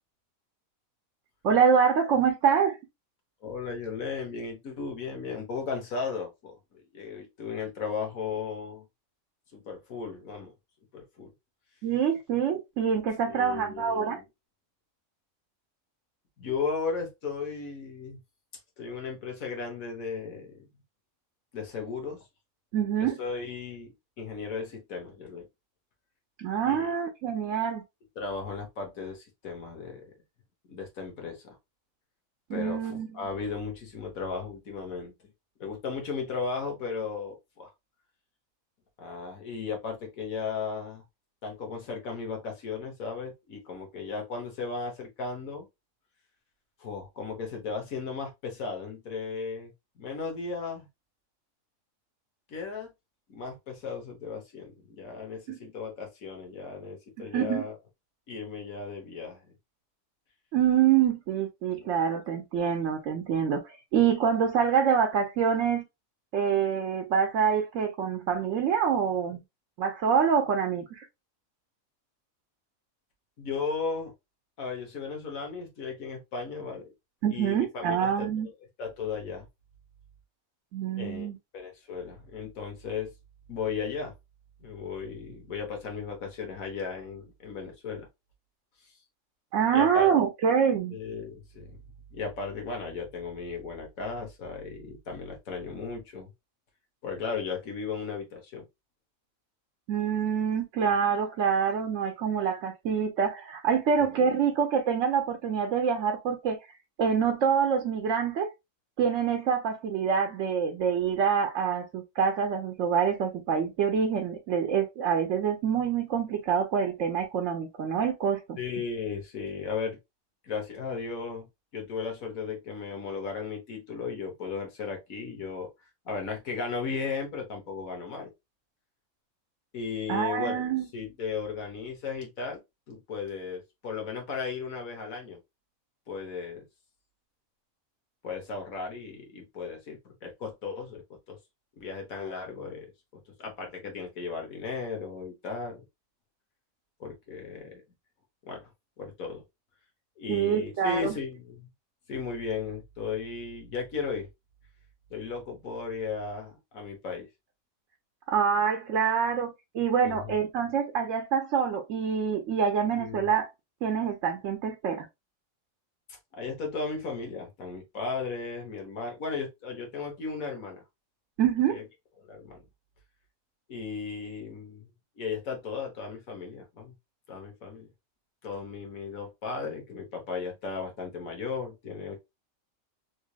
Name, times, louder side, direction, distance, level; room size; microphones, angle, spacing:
voice 1, 1.4-2.8 11.8-14.2 22.7-23.1 26.4-27.8 32.5-33.1 57.2-57.6 60.5-65.8 66.3-69.4 69.8-71.1 77.2-78.5 80.7-81.4 89.5-91.0 99.9-106.6 107.0-108.5 109.0-118.6 130.1-130.9 150.3-151.2 158.3-163.5 163.8-165.1 171.4-171.8, right 7 dB, 70° right, 1.0 m, -26 dB
voice 2, 3.4-8.8 9.5-10.5 10.9-11.3 13.3-14.2 16.4-18.2 18.8-20.7 21.5-22.3 23.0-25.5 26.6-27.0 28.2-30.1 30.7-31.6 32.5-35.1 35.6-37.7 39.0-41.0 41.4-45.7 46.8-50.9 52.5-52.9 53.3-57.7 58.3-59.5 61.9-62.0 73.4-74.1 74.6-76.9 77.3-78.5 78.8-79.5 81.0-81.3 81.5-83.1 83.5-84.1 84.6-88.1 89.7-90.1 90.9-91.8 92.1-96.3 97.0-98.6 104.2-104.4 118.6-120.0 120.4-125.7 126.0-128.3 129.7-130.6 130.9-132.6 132.9-135.4 136.1-136.7 138.2-141.0 141.3-141.4 141.8-142.9 143.4-145.8 147.0-147.8 148.4-148.7 149.0-149.4 150.2-151.7 152.1-154.3 155.1-157.3 160.0-160.3 163.0-163.3 166.3-170.8 171.7-171.8 172.2-172.6 173.7-174.9 175.2-176.9 177.3-177.9 178.4-182.2, left 5 dB, 75° left, 1.5 m, -35 dB
3.9 x 3.2 x 2.3 m
omnidirectional pair, 1.5 m